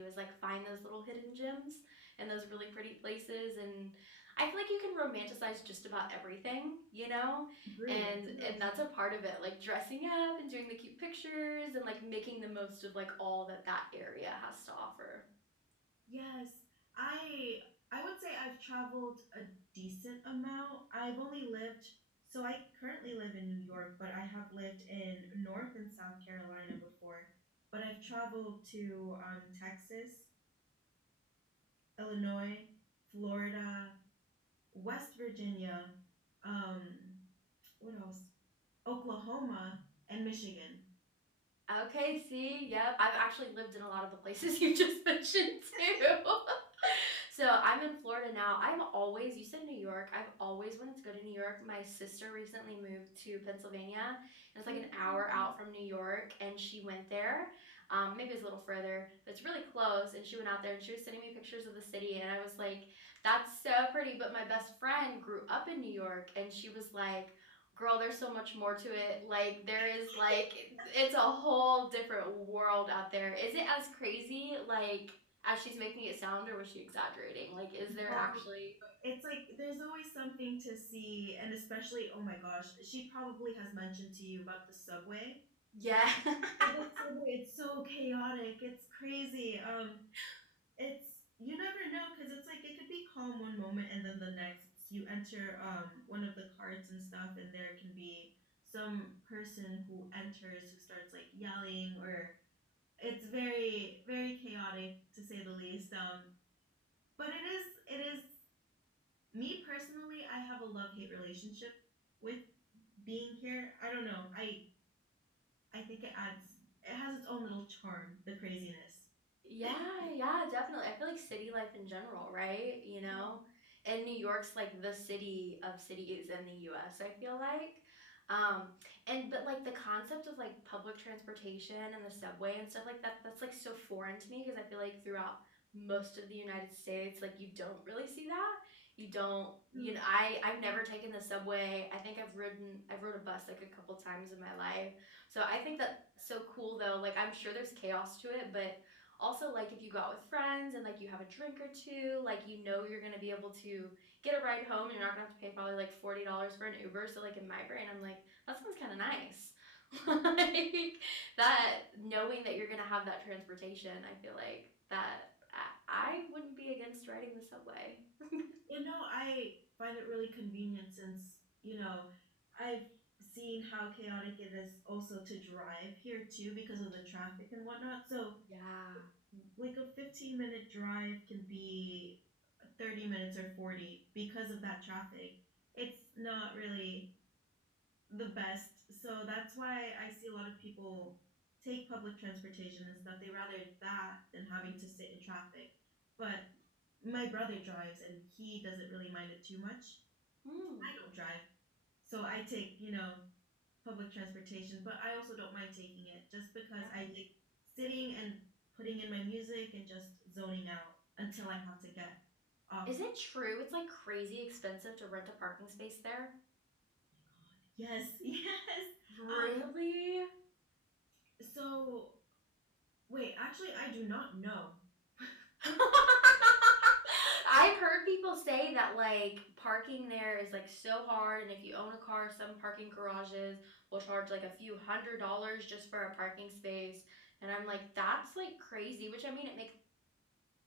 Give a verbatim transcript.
is like find those little hidden gems and those really pretty places. And I feel like you can romanticize just about everything, you know, really? and and that's a part of it, like dressing up and doing the cute pictures and like making the most of like all that that area has to offer. Yes, I I would say I've traveled a decent amount. I've only lived, so I currently live in New York, but I have lived in North and South Carolina before. But I've traveled to um, Texas, Illinois, Florida, West Virginia, um, what else? Oklahoma, and Michigan. Okay, see, yep. I've actually lived in a lot of the places you just mentioned too. So I'm in Florida now. I've always, you said New York, I've always wanted to go to New York. My sister recently moved to Pennsylvania, and it's like an hour out from New York, and she went there. Um, maybe it's a little further, but it's really close, and she went out there, and she was sending me pictures of the city, and I was like, that's so pretty. But my best friend grew up in New York, and she was like, girl, there's so much more to it. Like, there is, like, it's a whole different world out there. Is it as crazy, like, as she's making it sound, or was she exaggerating? Like, is there actually... It's like, there's always something to see, and especially, oh my gosh, she probably has mentioned to you about the subway. Yeah. The subway, it's so chaotic. It's crazy. Um, it's, you never know, because it's like, it could be calm one moment, and then the next, you enter um one of the carts and stuff, and there can be some person who enters who starts like yelling, or it's very, very chaotic to say the least. Um, but it is, it is, me personally, I have a love-hate relationship with being here. I don't know. I, I think it adds, it has its own little charm, the craziness. Yeah, yeah, definitely. I feel like city life in general, right? You know? And New York's like the city of cities in the U S, I feel like. Um, and but like the concept of like public transportation and the subway and stuff like that, that's like so foreign to me, because I feel like throughout most of the United States, like you don't really see that. You don't, you know, I, I've never taken the subway. I think I've ridden, I've rode a bus like a couple times in my life. So I think that's so cool though. Like, I'm sure there's chaos to it, but also, like, if you go out with friends and, like, you have a drink or two, like, you know you're going to be able to get a ride home, and you're not going to have to pay probably, like, forty dollars for an Uber. So, like, in my brain, I'm like, that sounds kind of nice. Like, that, knowing that you're going to have that transportation, I feel like that I, I wouldn't be against riding the subway. You know, I find it really convenient since, you know, I've seen how chaotic it is also to drive here too, because of the traffic and whatnot. So yeah, like a fifteen minute drive can be thirty minutes or forty because of that traffic. It's not really the best. So that's why I see a lot of people take public transportation and stuff. They rather that than having to sit in traffic. But my brother drives, and he doesn't really mind it too much. Mm. I don't drive. So I take, you know, public transportation, but I also don't mind taking it, just because I like sitting and putting in my music and just zoning out until I have to get off. Is it true it's like crazy expensive to rent a parking space there? Oh my God. Yes, yes. Really? Um, so, wait, actually I do not know. I've heard people say that, like, parking there is, like, so hard, and if you own a car, some parking garages will charge, like, a few hundred dollars just for a parking space, and I'm like, that's, like, crazy, which, I mean, it makes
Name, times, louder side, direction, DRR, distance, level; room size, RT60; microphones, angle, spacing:
voice 1, 0.0-15.2 41.7-45.5 45.8-59.0 59.4-75.0 75.4-78.7 85.7-86.7 90.1-90.4 119.4-123.4 123.7-135.3 135.7-145.9 146.2-153.9 154.2-158.2 158.5-164.6 164.9-165.2 165.5-168.0 168.3-168.4 178.6-179.1 194.7-194.8 200.4-200.8 206.8-207.0 212.9-216.3 219.2-220.3 225.6-229.3 229.6-239.7, right 1 dB, 70° right, -1 dB, 2.6 m, -37 dB
voice 2, 7.7-8.6 16.1-16.5 16.9-17.6 17.9-21.9 22.3-27.3 27.7-30.1 32.0-32.7 33.1-33.9 34.7-35.9 36.4-37.2 37.8-38.2 38.8-40.8 45.5-46.0 54.7-55.5 69.8-70.4 70.8-71.1 77.9-78.4 78.8-85.4 86.6-90.0 90.8-91.0 91.4-98.3 98.6-102.3 103.0-106.3 107.2-108.2 109.3-111.7 112.2-112.4 113.0-114.6 115.7-119.0 119.6-119.9 123.1-123.3 139.7-140.0 168.7-169.5 169.8-171.3 171.6-172.2 172.5-172.9 173.3-178.4 178.9-179.0 179.3-182.1 182.6-185.3 185.7-187.0 188.1-191.1 191.6-195.7 196.2-196.4 197.0-200.0 200.8-201.4 202.1-203.2 203.8-207.2 207.8-208.4 208.7-210.9 211.2-212.1 212.7-212.9 217.3-219.5 221.4-222.1 223.1-224.8 225.2-225.5 227.3-227.4, right 2 dB, 50° right, 0 dB, 1.1 m, -45 dB
6.4 x 4.4 x 5.0 m, 0.39 s
head